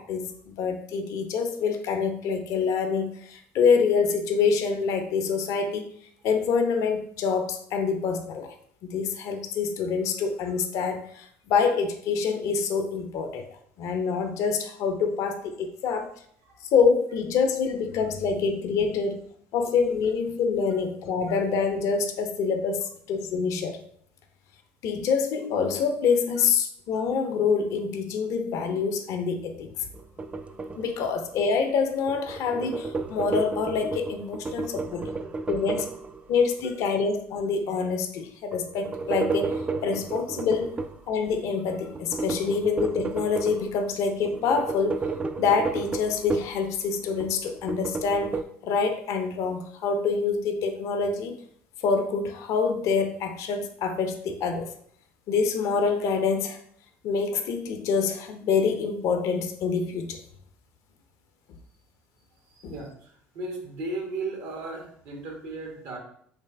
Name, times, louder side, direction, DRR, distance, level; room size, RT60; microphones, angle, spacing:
voice 1, 0.0-5.9 6.2-8.5 8.8-13.4 13.8-16.1 16.7-23.8 24.8-29.9 30.8-35.1 35.5-35.9 36.3-45.0 45.4-51.3 51.8-54.7 55.3-56.6 57.0-60.2, left 5 dB, 55° left, 7 dB, 0.6 m, -26 dB
sound 1, 29.9-31.6 31.9-36.7 38.5-41.0 41.9-43.9 44.3-46.6 47.0-48.4, right 4 dB, 20° right, 0.3 m, -32 dB
voice 2, 34.4-35.1 36.2-36.3 62.4-66.0, right 2 dB, 60° right, 0 dB, 1.3 m, -37 dB
3.3 x 3.1 x 3.3 m, 0.63 s
hypercardioid pair, 65°, 6 cm